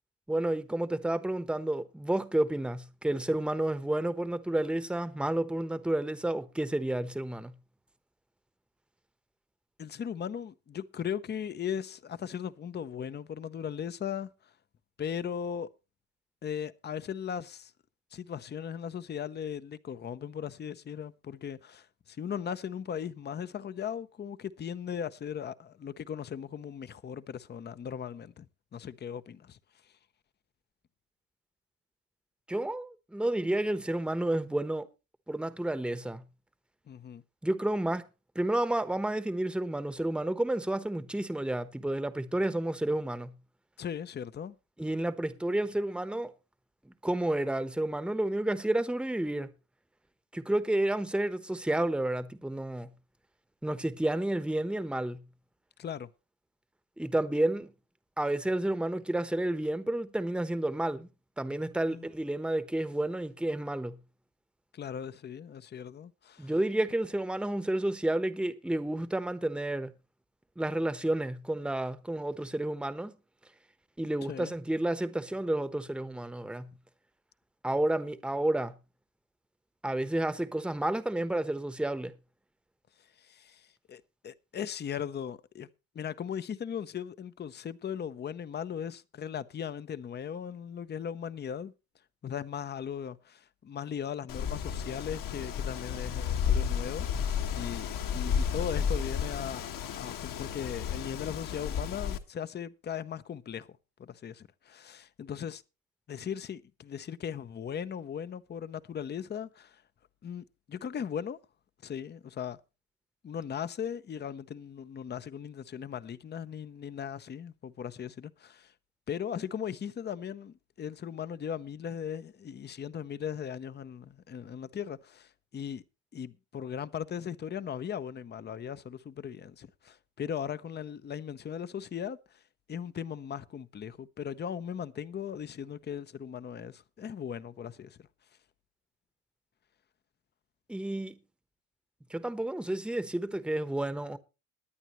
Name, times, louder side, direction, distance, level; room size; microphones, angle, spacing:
voice 1, 0.3-7.5 32.5-34.9 35.3-36.2 37.4-38.1 38.3-43.3 44.8-46.3 46.8-49.5 50.3-52.9 53.6-55.2 57.0-57.7 58.2-61.1 61.4-64.0 66.4-69.9 70.6-73.2 74.0-76.7 77.6-78.8 79.8-82.1 140.7-141.2 142.1-144.2, right 1 dB, ahead, 1.0 m, -30 dB
voice 2, 9.8-14.5 15.0-15.7 16.4-17.7 18.1-29.9 36.9-37.2 43.8-44.6 55.8-56.1 61.9-62.1 64.7-66.5 74.3-74.5 83.0-85.7 85.9-91.7 92.2-99.7 99.9-103.7 104.0-105.6 106.1-109.8 110.2-111.4 111.8-112.6 113.2-118.7 119.1-125.8 126.1-132.4 132.7-138.1, left 8 dB, 25° left, 0.7 m, -38 dB
Wind, 94.3-102.2, left 7 dB, 50° left, 1.4 m, -32 dB
21.0 x 9.1 x 3.1 m
supercardioid pair, 90°, 43 cm